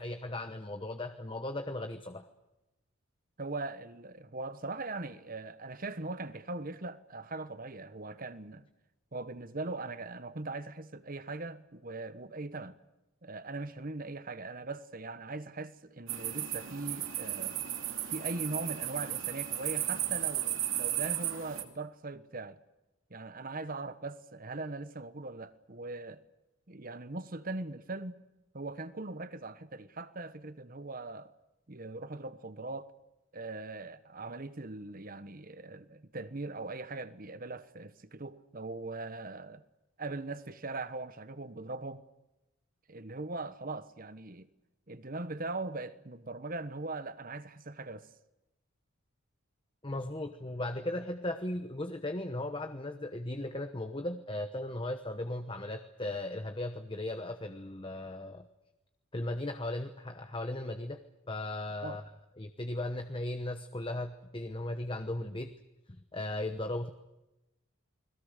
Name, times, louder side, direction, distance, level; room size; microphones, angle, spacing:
voice 1, 0.0-2.3 49.8-58.5 59.1-61.0 61.3-62.0 62.4-65.5 65.9-66.9, left 1 dB, 25° left, 1.0 m, -37 dB
voice 2, 3.4-8.7 9.1-12.8 13.2-17.6 18.1-22.6 23.1-26.2 26.7-28.1 28.5-31.3 31.7-32.9 33.3-39.6 40.0-42.0 42.9-44.5 44.9-48.1 61.8-62.0, right 3 dB, 40° right, 1.2 m, -40 dB
sound 1, 16.1-21.6, right 12 dB, 65° right, 2.6 m, -34 dB
29.5 x 21.5 x 6.7 m
head